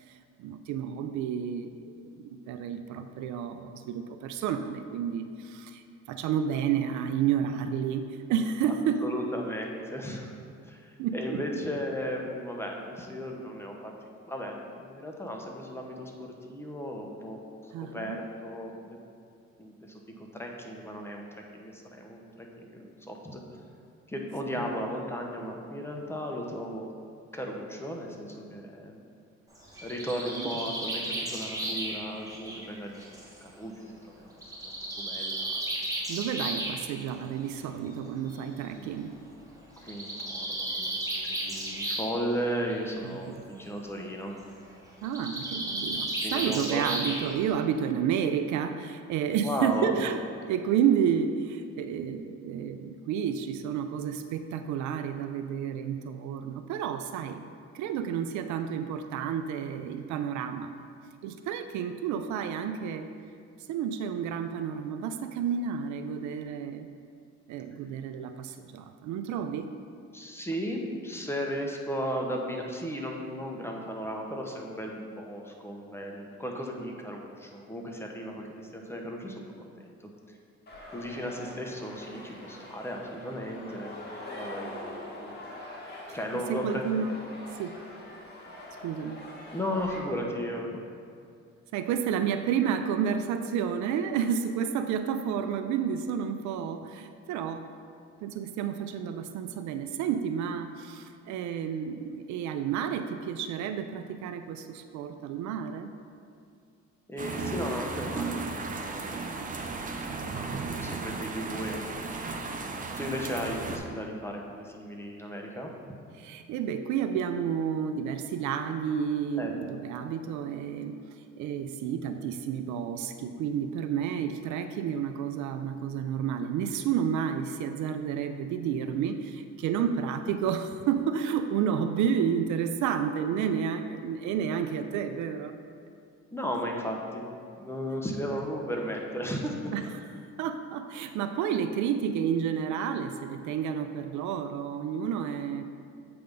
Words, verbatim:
un ottimo hobby per il proprio sviluppo personale, quindi facciamo bene a ignorarli. Assolutamente. E invece, vabbè, adesso io non ne ho parti vabbè, in realtà no, sempre sull'ambito sportivo, boh, ho Ah-ah. scoperto, de mhmm, adesso dico trekking, ma non è un trekking estremo, un trekking soft, che odiavo la Sì. montagna, ma in realtà lo trovo caruccio, nel senso che ritorni un po' a connetterti con la natura, comunque paesaggi carucci, proprio una natura molto bella. Dove vai a passeggiare di solito quando fai trekking? Qui intorno, non niente di folle, io sono vicino a Torino, Ah, che bello. quindi Sai non dove so abito? Io abito in America e wow! e quindi, ehm, ehm, qui ci sono cose spettacolari da vedere intorno, però sai, credo che non sia tanto importante il panorama. Il trekking tu lo fai anche se non c'è un gran panorama, basta camminare e godere ehm, godere della passeggiata, non trovi? Sì, se riesco ad abbina sì, non non ho un gran panorama, però se è un bel bosco, un bel qualcosa di caruccio, comunque si arriva a qualche destinazione caruccia son più contento. Così fine a se stesso sì, ci può stare assolutamente. Ehm, cioè E lo se lo pre qualcuno sì, scusami. no, no, figurati, ehm Sai, questa è la mia prima conversazione su questa piattaforma, quindi sono un po' però penso che stiamo facendo abbastanza bene. Senti, ma ehm, e al mare ti piacerebbe praticare questo sport al mare? ehm, sì, no, no, anche al mare mi piace abbastanza. Adesso per dei T V e tu invece hai possibilità di fare cose simili in America? E beh, qui abbiamo diversi laghi dove Eh. abito e, e sì, tantissimi boschi, quindi per me il trekking è una cosa, una cosa normale. Nessuno mai si azzarderebbe di dirmi che non pratico un hobby interessante, né neanche, e neanche a te, vero? No, ma infatti, non non si devono proprio permettere. Ma poi le critiche in generale se le tengano per loro, ognuno è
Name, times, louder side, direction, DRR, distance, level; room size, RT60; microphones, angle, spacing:
voice 1, 0.1-9.1 11.0-11.4 17.7-18.2 24.5-24.7 30.4-30.6 36.1-39.2 43.0-43.4 45.0-50.2 50.5-57.4 57.7-60.7 61.2-63.1 63.7-66.9 67.5-69.7 86.1-86.2 86.5-87.1 87.6-87.8 88.8-89.2 91.7-97.7 98.2-105.9 110.1-110.4 116.2-121.0 121.3-135.5 139.7-139.8 140.4-145.6, right 8 dB, 80° right, 8 dB, 0.5 m, -30 dB
voice 2, 9.0-10.3 10.6-14.0 14.3-19.0 19.6-21.2 21.5-23.4 24.1-26.9 27.3-29.0 29.8-33.1 33.4-34.3 35.0-35.6 38.7-38.9 39.8-44.4 46.2-46.8 49.4-50.0 70.1-79.7 80.9-85.3 86.1-87.1 89.5-90.8 107.1-112.5 113.0-115.9 119.3-119.8 136.3-137.2 137.6-139.7, equal, 10° left, 0 dB, 0.9 m, -36 dB
Bird, 29.5-33.3 34.4-36.8 37.8-37.9 38.3-38.4 38.6-38.7 39.8-42.2 42.5-42.9 45.0-47.5, right 1 dB, 10° right, 1.7 m, -34 dB
sound 1, 80.7-90.0, left 1 dB, 35° left, 1.7 m, -43 dB
sound 2, 107.2-113.8, right 4 dB, 30° right, 0.7 m, -35 dB
7.7 x 3.5 x 5.2 m, 2.3 s
cardioid pair, 85°, 29 cm